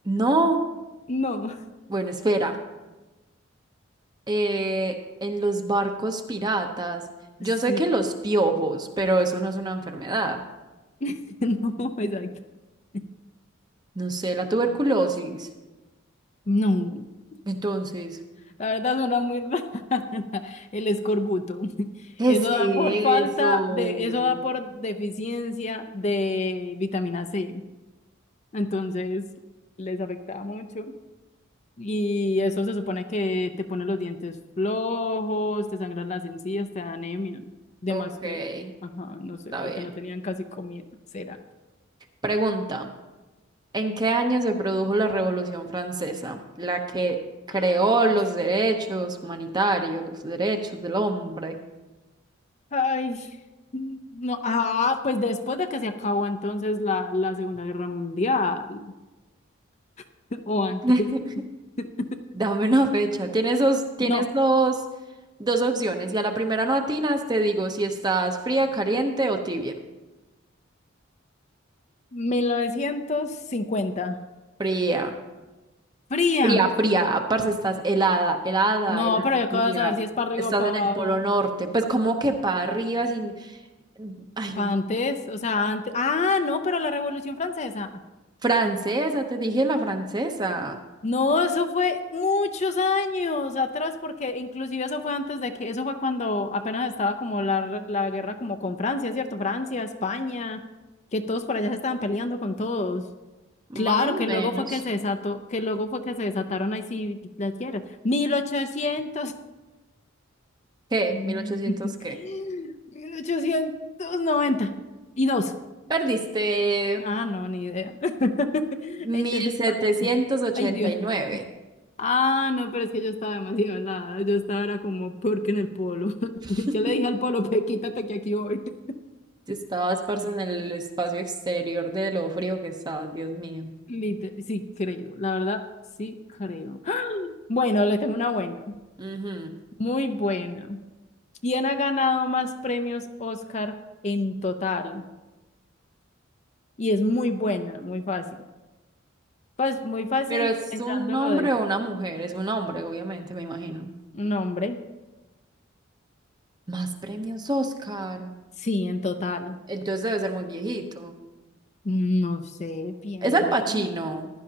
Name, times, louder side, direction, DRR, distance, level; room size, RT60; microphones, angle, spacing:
voice 1, 0.0-0.6 1.9-2.6 4.3-7.0 7.4-10.4 14.0-15.5 17.5-18.2 22.2-24.3 37.9-38.7 39.5-39.9 42.2-42.9 43.7-47.2 47.5-51.5 60.8-61.2 62.4-64.8 65.4-69.7 74.6-75.2 76.4-79.2 79.5-79.9 80.5-83.5 84.0-84.7 88.4-90.8 103.7-104.8 110.9-112.1 115.9-117.1 119.1-121.5 126.7-126.8 129.5-133.7 139.0-139.6 150.3-153.9 156.7-158.3 159.7-161.2 163.2-164.3, right 2 dB, 20° right, 5 dB, 0.8 m, -25 dB
voice 2, 1.1-1.6 7.7-7.8 11.0-12.3 12.9-13.0 16.5-17.1 18.6-21.9 22.3-27.6 28.5-29.3 29.8-30.9 31.8-37.5 37.8-38.4 38.8-40.8 41.1-41.4 47.5-47.8 52.7-53.3 53.7-58.9 60.3-61.1 61.8-62.1 64.0-64.2 72.1-74.2 76.1-76.6 78.9-81.2 84.5-87.9 91.0-100.6 101.1-103.0 103.7-109.3 111.1-113.7 114.0-114.7 115.2-115.5 117.0-119.9 120.6-121.0 122.0-128.6 133.9-135.6 136.0-138.7 139.8-140.8 141.4-143.7 144.0-145.0 146.8-148.2 149.6-151.5 154.1-154.8 158.6-159.6 161.8-163.9, left 2 dB, 35° left, 8 dB, 0.5 m, -27 dB
15.0 x 11.0 x 2.9 m, 1.1 s
head